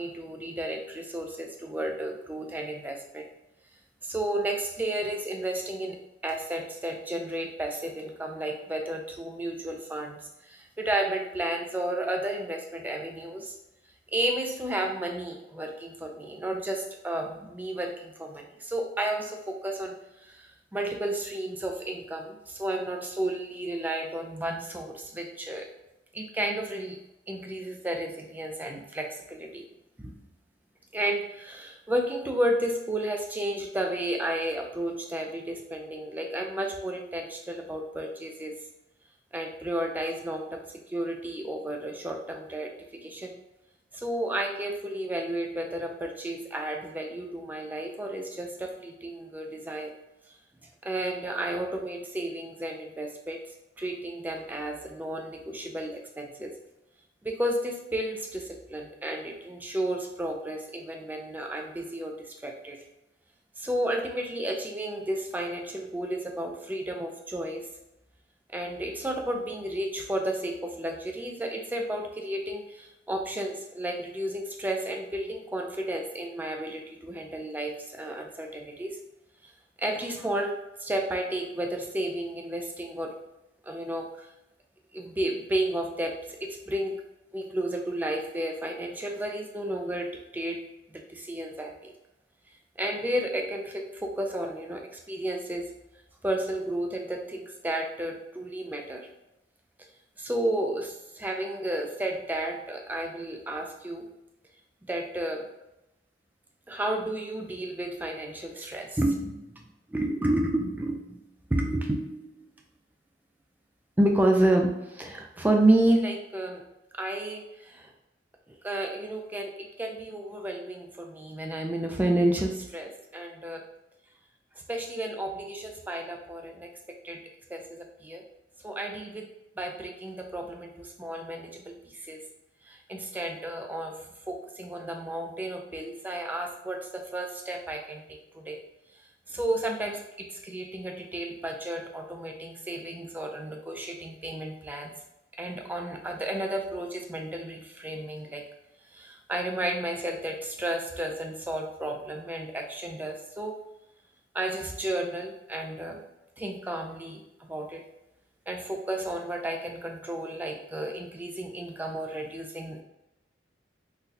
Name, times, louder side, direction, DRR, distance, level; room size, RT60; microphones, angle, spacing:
voice 1, 0.0-3.2 4.0-13.5 14.1-19.9 20.2-25.7 26.1-27.0 27.3-29.7 30.0-30.2 30.9-38.6 39.3-43.3 43.9-49.9 50.8-53.4 53.8-56.5 57.2-62.8 63.6-67.7 68.5-79.0 79.8-83.1 83.6-84.3 84.9-87.0 87.3-90.6 90.9-91.9 92.8-95.7 96.2-99.1 100.2-104.1 104.9-105.5 106.7-112.5 114.0-116.6 117.0-117.9 118.5-123.6 124.5-126.7 127.0-127.2 127.5-128.2 128.6-129.3 129.6-132.3 132.6-134.0 134.3-138.6 139.3-144.9 145.4-148.5 148.9-153.6 154.3-156.0 156.4-157.8 158.5-162.8, right 1 dB, 10° right, 2 dB, 0.3 m, -32 dB
3.8 x 2.2 x 2.7 m, 0.91 s
head